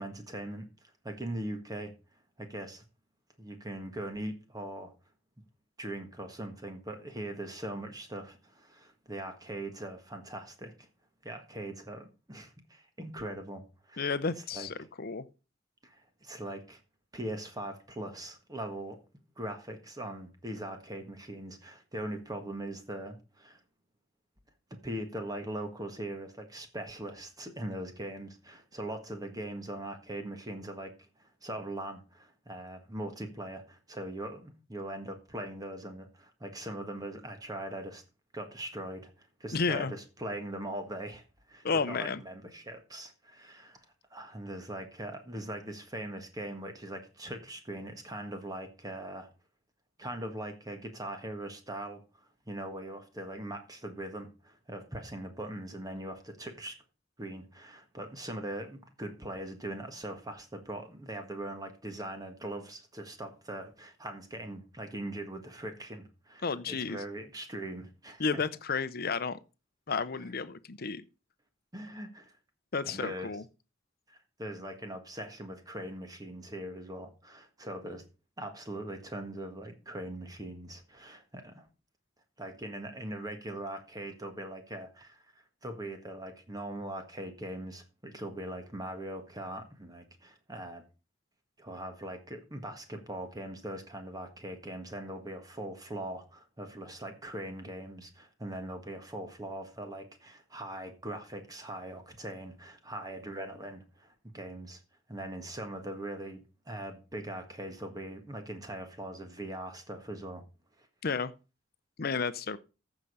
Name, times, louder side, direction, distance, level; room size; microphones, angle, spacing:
voice 1, 0.0-1.9 2.4-2.8 3.4-4.9 5.8-10.9 11.2-14.7 15.8-16.8 17.1-19.0 19.4-23.6 24.8-38.0 38.3-43.8 44.1-49.3 50.0-56.8 57.2-68.2 71.7-72.3 72.8-73.4 74.1-78.0 78.4-81.7 82.4-85.2 85.6-90.8 91.6-104.8 105.1-110.4 110.8-110.9, right 1 dB, 20° right, 1.6 m, -41 dB
voice 2, 14.0-15.3 39.5-39.9 41.6-42.2 66.4-67.0 68.2-69.4 69.9-71.0 72.7-73.4 111.0-111.3 112.0-112.6, left 5 dB, 55° left, 0.7 m, -32 dB
14.5 x 5.1 x 5.5 m
head